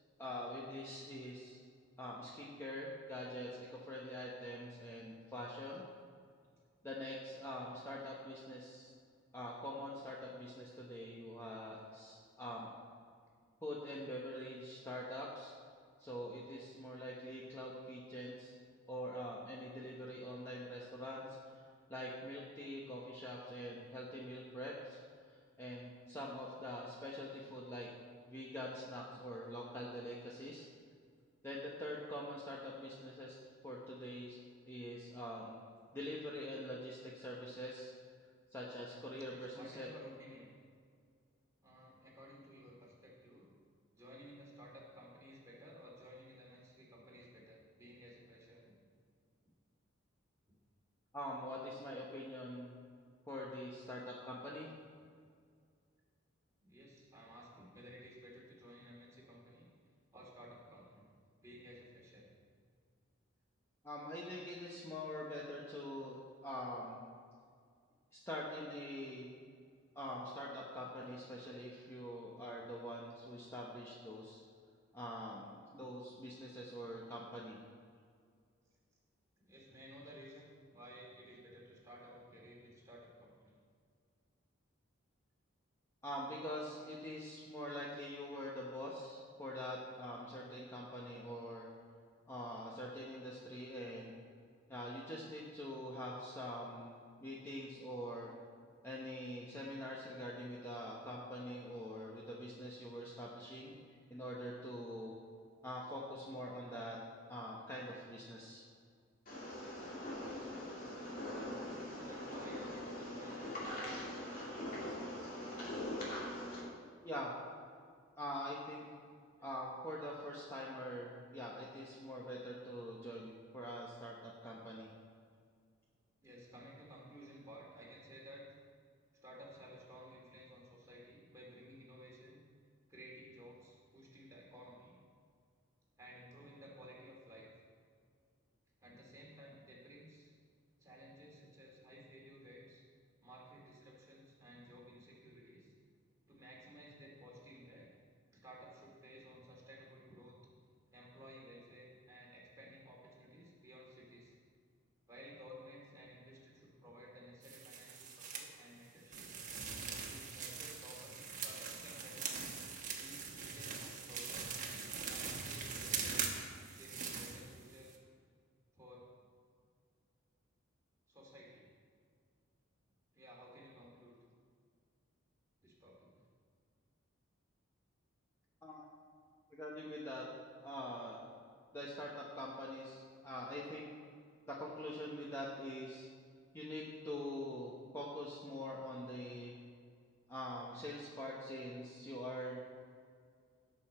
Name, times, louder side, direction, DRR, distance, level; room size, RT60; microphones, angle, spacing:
voice 1, 0.2-1.6 2.0-5.8 6.8-8.9 9.3-12.7 13.6-15.5 16.0-18.5 18.9-21.4 21.9-25.0 25.6-27.9 28.3-30.7 31.4-33.4 33.6-34.4 34.7-35.5 35.9-37.9 38.5-39.9 51.1-52.8 53.3-54.7 63.8-67.1 68.1-69.4 69.9-74.4 74.9-77.6 86.0-91.7 92.3-94.1 94.7-98.3 98.8-103.7 104.1-105.1 105.6-107.0 107.3-108.6 117.0-117.3 118.2-118.8 119.4-124.9 178.6-178.9 179.5-180.3 180.6-181.2 181.7-183.9 184.5-186.1 186.5-189.5 190.3-192.6, left 1 dB, 10° left, -5 dB, 1.0 m, -45 dB
voice 2, 39.3-40.5 41.6-43.5 43.9-48.8 50.5-50.6 56.6-59.7 60.1-61.1 61.4-62.4 79.4-83.6 111.4-114.5 119.4-119.5 126.2-128.5 129.2-132.4 132.9-135.0 136.0-137.5 138.8-140.3 140.8-142.8 143.2-145.7 146.3-147.9 148.3-150.6 150.9-154.4 155.1-159.3 160.1-162.6 162.9-164.6 165.0-167.9 168.7-169.1 171.1-171.7 173.1-174.2 175.6-176.2, equal, 15° right, -4 dB, 2.4 m, -56 dB
sound 1, 109.3-116.6, left 1 dB, 40° left, 2.5 m, -43 dB
sound 2, 157.4-158.5 159.1-168.0, right 5 dB, 40° right, 1.2 m, -42 dB
17.0 x 6.8 x 4.3 m, 2.1 s
head